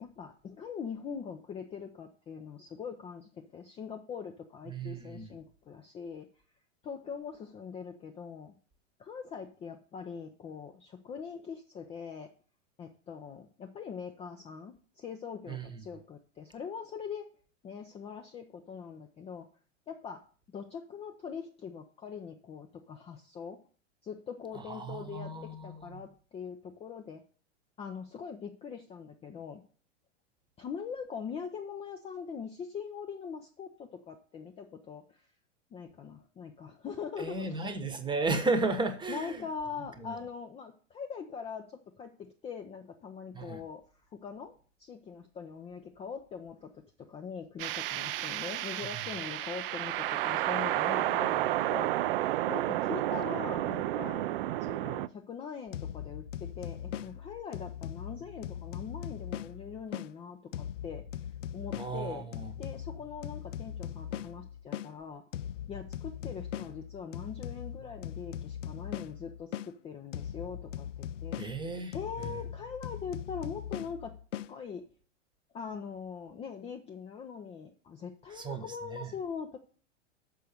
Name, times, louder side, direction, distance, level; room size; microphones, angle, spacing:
voice 1, 0.0-6.3 6.8-8.5 9.0-12.3 12.8-17.3 17.6-19.5 19.9-20.2 20.5-23.6 24.0-27.2 27.8-29.6 30.6-35.3 35.7-37.7 39.1-43.8 44.1-44.5 44.8-51.9 52.2-54.3 54.6-61.3 61.5-62.3 62.6-65.2 65.7-71.4 71.9-74.1 74.5-74.8 75.5-79.6, left 6 dB, 15° left, 0.6 m, -42 dB
voice 2, 4.7-5.4 15.5-15.8 24.5-26.0 37.2-39.4 40.0-40.2 43.3-43.6 48.8-49.0 61.7-62.5 71.4-72.4 78.3-78.6 78.9-79.1, right 3 dB, 10° right, 1.1 m, -34 dB
sound 1, 47.6-55.1, right 14 dB, 50° right, 0.5 m, -31 dB
sound 2, 55.7-60.1 60.5-64.9 65.3-69.7 70.1-74.5, left 10 dB, 75° left, 0.5 m, -40 dB
6.5 x 5.6 x 6.8 m
figure-of-eight pair, 100°, 37 cm